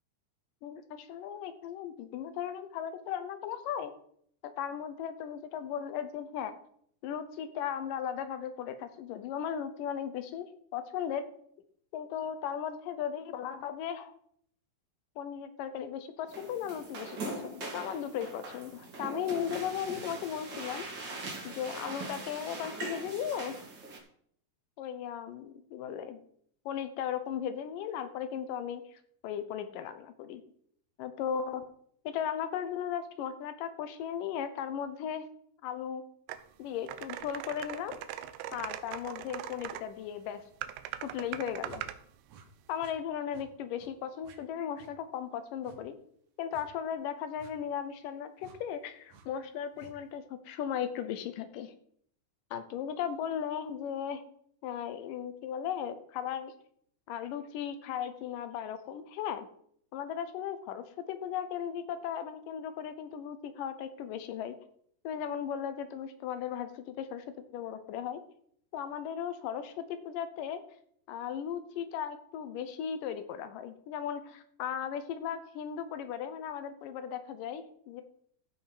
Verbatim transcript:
উম, আসলে এখানে বিভিন্ন ধরনের খাবারই তো রান্না করা হয়। তো তার মধ্যে তুমি যেটা বললে যে হ্যাঁ, লুচিটা আমরা আলাদাভাবে করে থাকি, যদিও আমার লুচি অনেক বেশি পছন্দের। কিন্তু তার মধ্যে যদি বলা হয় যে পনিরের তরকারি বেশি পছন্দ না লুচি বেশি পছন্দ, তো আমার দুটোই পছন্দ। তা আমি যেভাবে আমি তোমাকে বলছিলাম যে আলুটাকে কয়েকটু ভেজে নিয়ে ওই আম, কি বলে পনিরটা ওরকম ভেজে নিয়ে তারপরে কিন্তু আমি ওই পনিরটা রান্না করি। আহ, তো এটা রান্না করার জন্য জাস্ট মশলাটা কষিয়ে নিয়ে তার মধ্যে আলু দিয়ে একটু ঝোল করে নিলাম, আর তার মধ্যে পনিরটা দিয়ে ব্যাস ফুটলেই হয়ে গেল। আমার এই ধরনের একটু বেশি পছন্দ, যদি আমি মশলাটা কম পছন্দ করি। কিন্তু আসলে দেখা যায় যে নিরামিষ রান্নার ক্ষেত্রে মশলার পরিমাণটা সবসময় একটু বেশি থাকে। আর তুমি যেটা বললে যে আহ, উম, কি বলে খাবার, আহ, লুচি খায় কিনা বা এরকম, হ্যাঁ, আমাদের আসলে সরস্বতী পূজা কেন্দ্রিকতা মানে কেন্দ্র করে কিন্তু লুচি খাওয়াটা একটু বেশি হয়। তুমি যেমন বললে যে তুমি তোমাদের ভার্সিটিতে সরস্বতী পূজা বড় করে হয়, তো আমাদেরও সরস্বতী পূজাতে আহ লুচিটা একটু বেশি তৈরি করা হয়। যেমন আহ বেশিরভাগ হিন্দু পরিবারে, মানে আমাদের পরিবারে দেখা যায়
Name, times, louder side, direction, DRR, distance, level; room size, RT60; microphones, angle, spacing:
voice 1, 0.6-3.9 4.6-6.5 7.0-10.4 10.7-11.2 11.9-14.1 15.2-20.8 21.4-23.6 24.8-26.2 26.7-30.4 31.0-31.7 32.0-35.3 35.6-36.0 36.6-38.0 38.5-40.4 41.0-41.8 42.7-45.9 46.4-51.7 52.5-54.2 54.6-56.5 57.1-59.5 59.9-64.6 65.0-67.3 67.5-68.2 68.7-70.6 71.1-78.0, left 8 dB, 75° left, 10 dB, 2.1 m, -36 dB
sound 1, 16.3-24.0, right 2 dB, 35° right, 2.2 m, -41 dB
Keyboard Typing Sounds, 36.3-36.4 36.9-39.8 40.6-42.0, right 12 dB, 80° right, 2.4 m, -40 dB
sound 2, 41.0-41.2 41.6-41.8 42.3-42.5 42.8-43.0 43.3-43.5 43.8-43.9 44.2-44.4 44.8-44.9 45.6-45.8 46.5-46.7 47.4-47.5 48.4-48.6 49.1-49.3 49.8-50.0, right 6 dB, 60° right, 2.0 m, -54 dB
15.0 x 5.7 x 5.1 m, 0.65 s
omnidirectional pair, 4.7 m